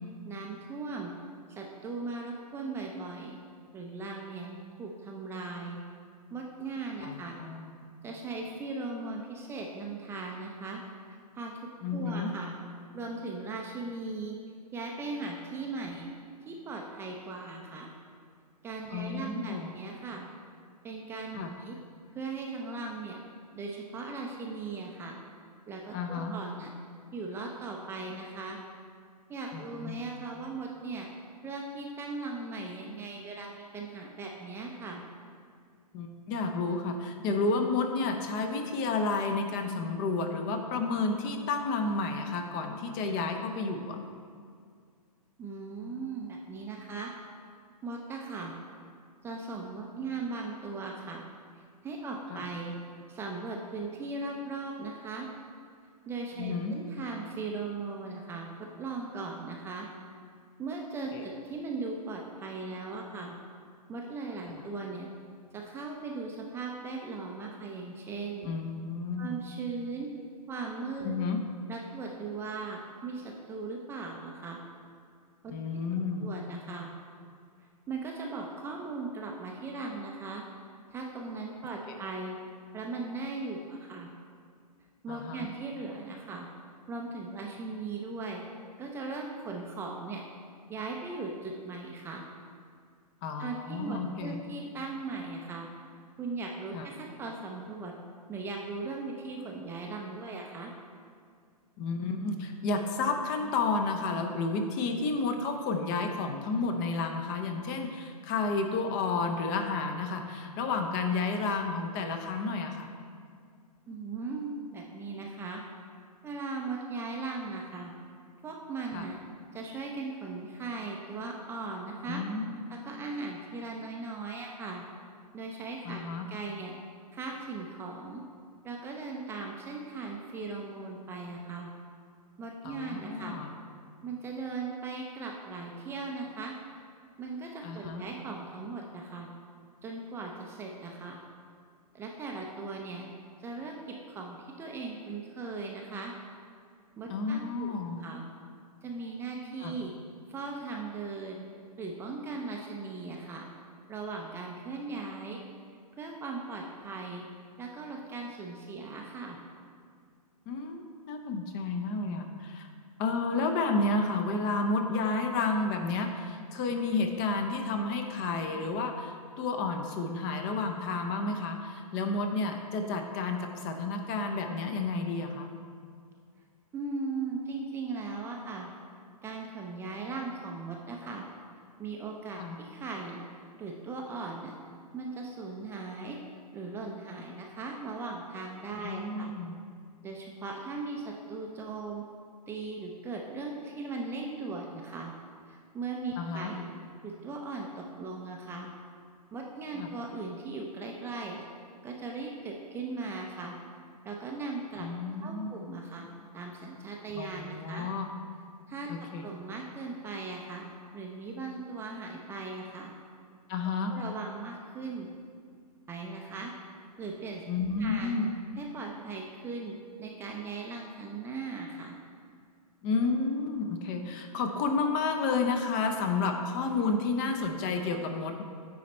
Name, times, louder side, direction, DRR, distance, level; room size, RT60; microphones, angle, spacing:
voice 1, 0.3-1.1 1.5-3.4 3.7-4.5 4.8-5.8 6.3-7.4 8.0-10.8 11.3-11.5 11.9-12.6 12.9-14.4 14.7-16.1 16.5-17.9 18.6-20.3 20.8-21.8 22.1-23.2 23.5-25.2 25.7-26.7 27.1-28.6 29.3-31.1 31.4-35.0 45.4-47.1 47.8-48.5 49.2-51.2 51.8-52.7 53.1-55.3 56.1-59.9 60.6-63.3 63.9-65.1 65.5-68.5 69.2-70.1 70.5-71.1 71.7-74.6 75.4-75.8 76.2-76.9 77.9-80.4 80.9-82.4 82.7-84.1 85.0-86.5 86.9-88.4 88.8-90.2 90.7-92.2 93.4-95.7 96.2-97.9 98.3-100.7 113.9-115.6 116.2-117.9 118.4-119.2 119.5-122.2 122.7-124.8 125.3-126.7 127.1-128.2 128.6-131.7 132.4-133.4 134.0-136.6 137.2-139.3 139.8-141.2 141.9-143.1 143.4-146.1 147.0-148.2 148.8-149.9 150.3-151.4 151.8-153.5 153.9-155.4 156.0-157.2 157.6-159.4 176.7-178.7 179.2-181.3 181.8-184.5 184.9-186.2 186.5-189.3 190.0-192.0 192.5-195.1 195.5-196.7 197.0-198.7 199.3-201.4 201.8-203.5 204.1-204.9 205.2-206.1 206.3-207.9 208.7-212.9 213.9-215.2 215.9-216.5 217.0-217.4 217.8-218.1 218.6-221.9, right 3 dB, 10° right, 0 dB, 0.5 m, -38 dB
voice 2, 7.0-7.7 11.8-12.3 18.9-19.7 21.4-21.5 25.9-26.3 29.5-29.9 35.9-44.0 52.3-52.4 56.4-56.7 61.1-61.2 64.5-64.6 68.4-69.4 71.0-71.4 75.5-76.3 81.9-82.0 85.1-85.5 93.2-94.4 96.7-96.9 101.8-112.9 118.9-119.1 122.1-122.6 125.8-126.3 132.6-133.5 137.6-138.0 147.1-148.0 149.6-149.7 160.5-162.7 163.0-175.5 182.4-182.6 188.8-189.5 196.2-196.5 199.8-199.9 204.8-205.5 207.2-208.1 208.9-209.2 213.5-213.9 217.4-218.3 222.8-228.4, left 3 dB, 30° left, 5 dB, 0.6 m, -31 dB
9.4 x 4.1 x 4.2 m, 2.2 s
hypercardioid pair, 130°, 20 cm